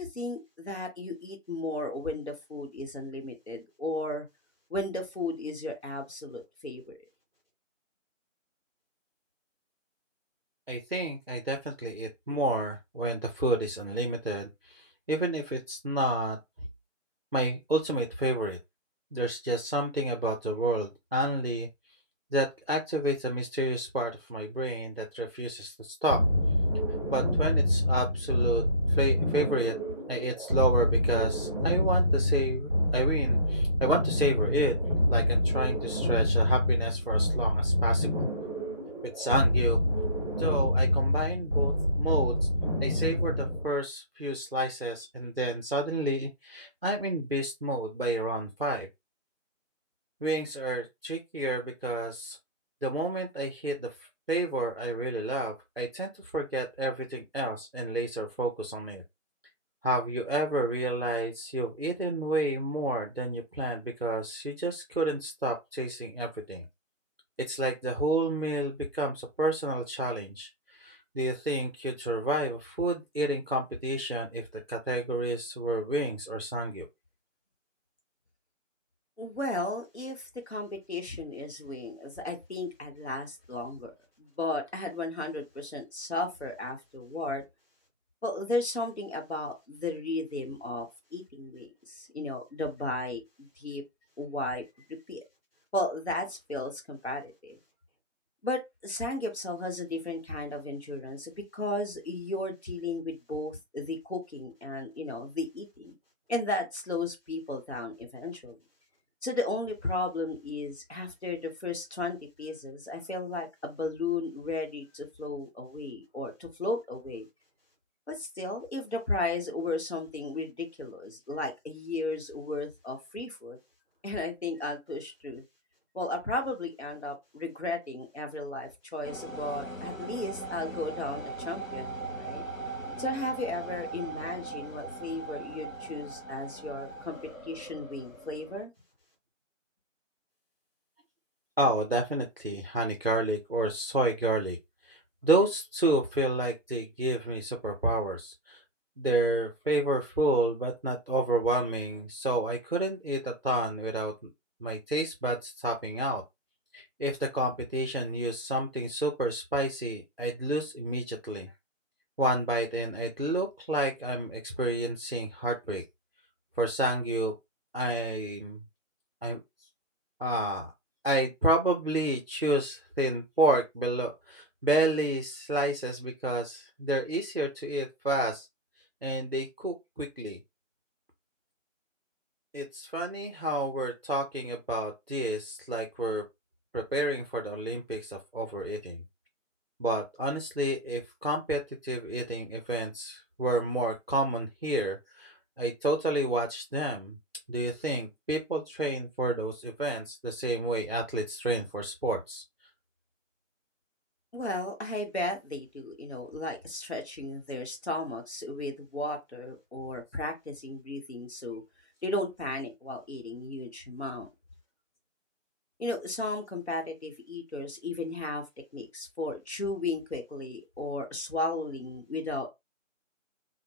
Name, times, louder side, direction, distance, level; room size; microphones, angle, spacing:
voice 1, 0.0-4.3 4.7-7.0 79.2-87.4 88.2-93.8 94.2-94.6 95.1-95.2 95.7-97.6 98.4-105.9 106.3-108.6 109.2-117.3 118.1-123.6 124.0-125.4 125.9-132.4 133.0-137.2 137.4-138.7 204.3-211.6 212.0-214.3 215.8-218.4 218.7-222.5, left 2 dB, 55° left, 0.8 m, -34 dB
voice 2, 10.7-16.4 17.3-18.6 19.1-21.7 22.3-26.2 27.1-28.6 28.9-29.7 30.1-38.2 39.0-39.8 40.4-48.9 50.2-52.4 52.8-53.9 54.3-59.0 59.8-66.6 67.5-76.8 141.6-144.6 144.9-148.6 149.0-154.1 154.6-156.2 156.7-161.5 162.2-165.8 166.6-167.3 167.7-168.6 169.2-169.4 170.2-170.7 171.0-178.5 179.0-180.4 182.5-186.2 186.7-189.0 189.8-197.2 197.5-202.4, right 1 dB, 50° right, 0.5 m, -30 dB
sound 1, 26.1-43.7, left 1 dB, 35° right, 1.0 m, -26 dB
sound 2, 129.0-138.7, right 3 dB, 85° left, 0.8 m, -40 dB
2.1 x 2.0 x 3.0 m
figure-of-eight pair, 175°, 39 cm